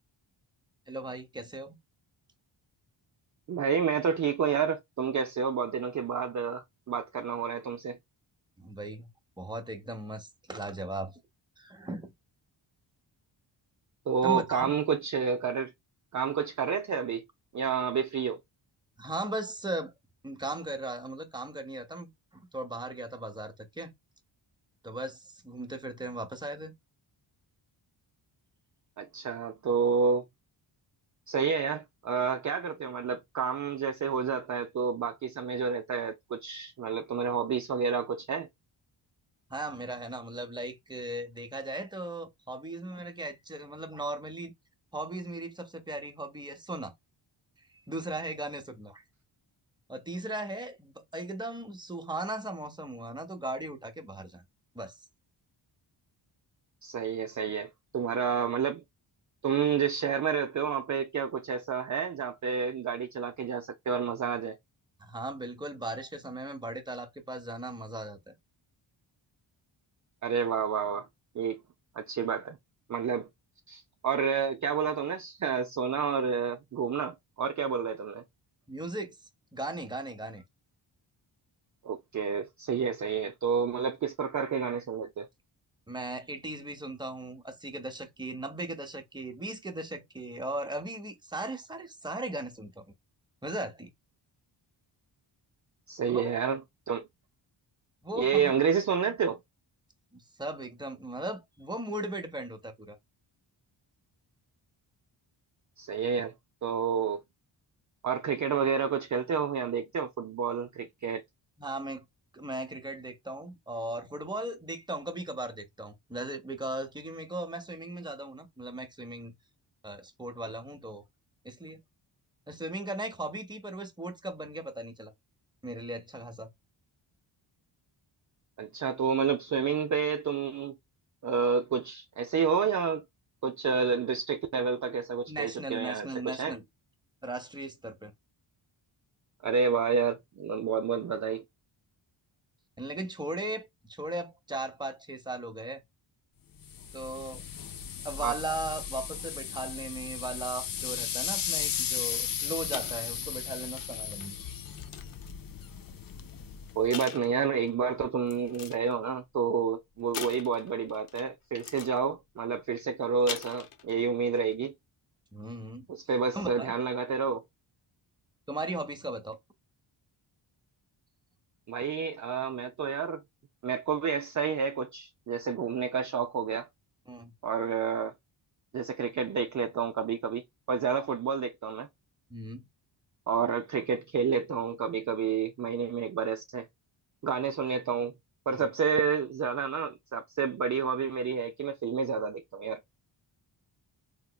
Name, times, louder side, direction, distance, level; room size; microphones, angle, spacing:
voice 1, 0.9-1.8 8.6-9.1 9.4-11.2 11.6-12.1 14.2-14.7 19.0-19.9 20.2-23.9 24.8-26.7 39.5-44.5 44.9-46.9 47.9-49.0 49.9-54.4 54.7-55.0 65.0-68.4 78.7-79.2 79.5-80.4 85.9-92.8 93.4-93.9 96.1-96.2 98.0-98.5 100.1-103.0 111.6-112.0 112.3-119.3 119.8-121.0 121.4-121.8 122.5-125.1 125.6-126.5 135.3-136.6 137.2-138.1 142.8-145.8 146.9-147.4 148.0-154.4 165.3-165.8 166.3-166.7 168.5-169.4 177.1-177.3 181.0-181.1 182.3-182.6 188.6-188.7, right 1 dB, 10° right, 0.8 m, -37 dB
voice 2, 3.5-8.0 14.1-15.7 16.1-17.2 17.5-18.4 29.0-30.2 31.3-38.5 56.8-58.8 59.4-64.6 70.2-71.1 71.3-71.6 72.0-72.6 72.9-73.3 73.7-78.2 81.8-85.3 95.9-96.6 96.9-97.0 98.1-99.4 105.8-106.3 106.6-107.2 108.0-111.2 128.6-130.7 131.2-133.0 133.4-136.5 139.4-141.4 148.2-148.3 156.7-164.7 165.9-167.4 171.7-173.2 173.6-176.7 177.4-178.1 178.7-180.4 180.7-181.9 183.3-186.7 187.2-188.1 188.5-192.8, right 6 dB, 40° right, 0.5 m, -29 dB
sound 1, 146.6-156.9, left 8 dB, 45° left, 0.5 m, -36 dB
sound 2, 152.7-155.6 156.3-156.5 156.9-157.8 158.3-158.9 160.1-161.3 161.6-162.0 163.0-164.0 164.4-164.5, left 9 dB, 85° left, 0.7 m, -42 dB
3.5 x 2.9 x 2.3 m
cardioid pair, 75°, 49 cm